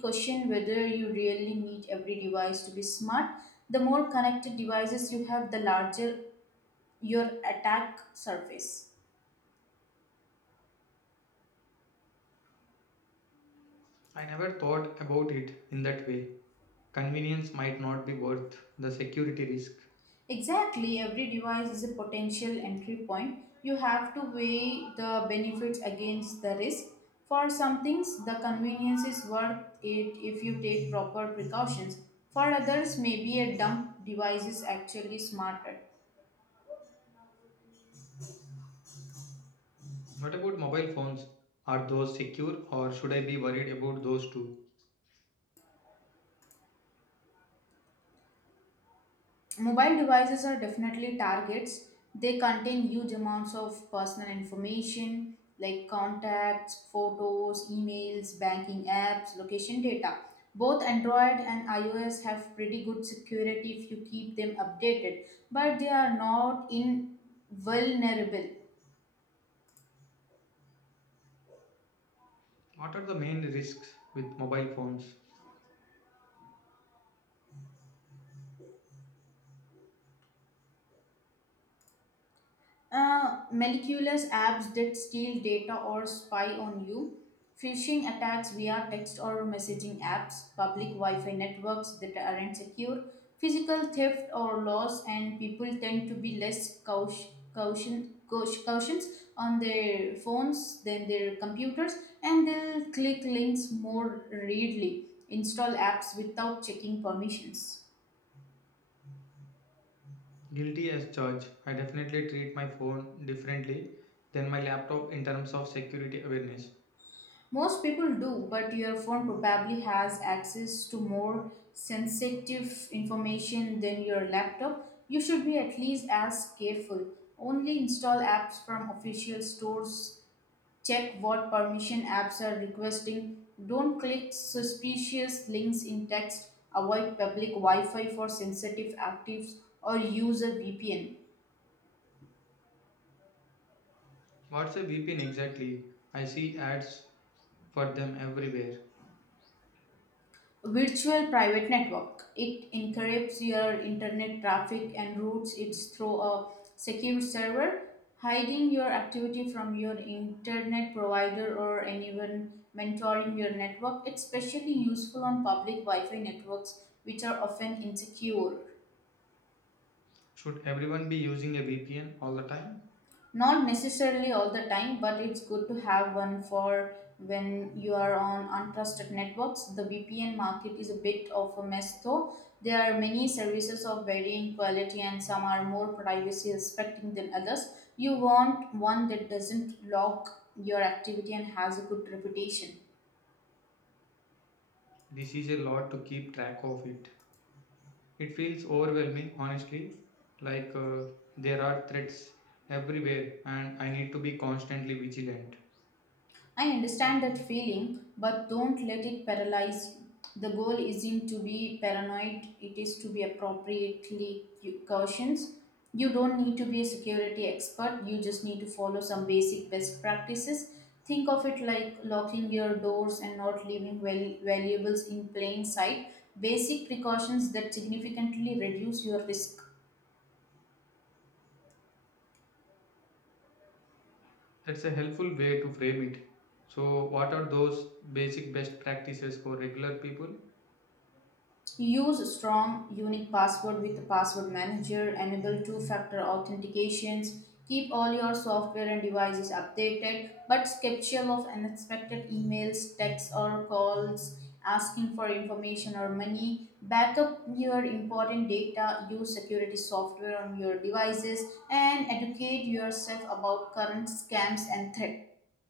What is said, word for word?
question whether you really need every device to be smart. The more connected devices you have, the larger your attack surface. I never thought about it in that way. Convenience might not be worth the security risk. Exactly, every device is a potential entry point. You have to weigh the benefits against the risk. For some things, the convenience is worth it if you take proper precautions. For others, maybe a dumb device is actually smarter. What about mobile phones? Are those secure or should I be worried about those too? Mobile devices are definitely targets. They contain huge amounts of personal information like contacts, photos, emails, banking apps, location data. Both Android and iOS have pretty good security if you keep them updated, but they are not invulnerable. What are the main risks with mobile phones? Uh, malicious apps that steal data or spy on you, phishing attacks via text or messaging apps, public Wi Fi networks that aren't secure, physical theft or loss, and people tend to be less cautious. Caution, caut- cautions on their phones than their computers, and they'll click links more readily, install apps without checking permissions. Guilty as charged. I definitely treat my phone differently than my laptop in terms of security awareness. Most people do, but your phone probably has access to more sensitive information than your laptop. You should be at least as careful. Only install apps from official stores. Check what permission apps are requesting. Don't click suspicious links in text. Avoid public Wi Fi for sensitive actives or use a V P N. What's a V P N exactly? I see ads for them everywhere. Virtual private network. It encrypts your internet traffic and routes it through a secure server, hiding your activity from your internet provider or anyone mentoring your network. It's especially useful on public Wi Fi networks, which are often insecure. Should everyone be using a V P N all the time? Not necessarily all the time, but it's good to have one for when you are on untrusted networks. The V P N market is a bit of a mess though. There are many services of varying quality and some are more privacy respecting than others. You want one that doesn't lock your activity and has a good reputation. This is a lot to keep track of it. It feels overwhelming, honestly, like uh, there are threats everywhere and I need to be constantly vigilant. I understand that feeling, but don't let it paralyze you. The goal isn't to be paranoid, it is to be appropriately cu- cautious. You don't need to be a security expert, you just need to follow some basic best practices. Think of it like locking your doors and not leaving val- valuables in plain sight. Basic precautions that significantly reduce your risk. That's a helpful way to frame it. So, what are those basic best practices for regular people? Use a strong, unique password with a password manager, enable two factor authentications, keep all your software and devices updated, but skeptical of unexpected emails, texts, or calls asking for information or money. Backup your important data, use security software on your devices, and educate yourself about current scams and threats.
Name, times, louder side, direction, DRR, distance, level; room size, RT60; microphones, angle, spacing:
voice 1, 0.0-3.3 3.7-6.2 7.0-8.8 20.3-23.3 23.6-26.8 27.3-32.0 32.3-35.8 36.7-36.8 38.2-39.4 39.8-40.3 49.6-51.8 52.1-55.3 55.6-60.2 60.5-67.0 67.5-68.5 77.5-77.6 78.3-78.7 82.9-87.1 87.6-93.0 93.4-97.3 97.5-105.0 105.3-107.8 109.1-109.2 110.1-110.2 117.0-121.5 121.8-124.8 125.1-127.1 127.4-130.1 130.8-136.4 136.7-139.5 139.8-141.1 150.6-156.5 156.8-157.8 158.2-166.7 167.1-168.6 173.3-190.2 190.6-192.7 206.6-210.0 210.4-215.5 215.9-220.6 221.1-229.5 241.8-247.4 247.7-265.1, left 2 dB, 10° left, 4 dB, 0.4 m, -32 dB
voice 2, 13.4-13.9 14.1-16.3 16.9-19.7 40.2-41.2 41.7-44.5 72.8-75.1 110.5-113.8 114.3-116.7 144.5-145.8 146.1-147.0 147.7-148.8 170.4-172.8 195.1-197.0 198.2-199.9 200.4-201.1 201.4-202.3 202.7-205.5 234.6-236.1 236.7-240.4, left 2 dB, 85° left, 6 dB, 0.6 m, -34 dB
4.0 x 2.5 x 3.6 m, 0.65 s
head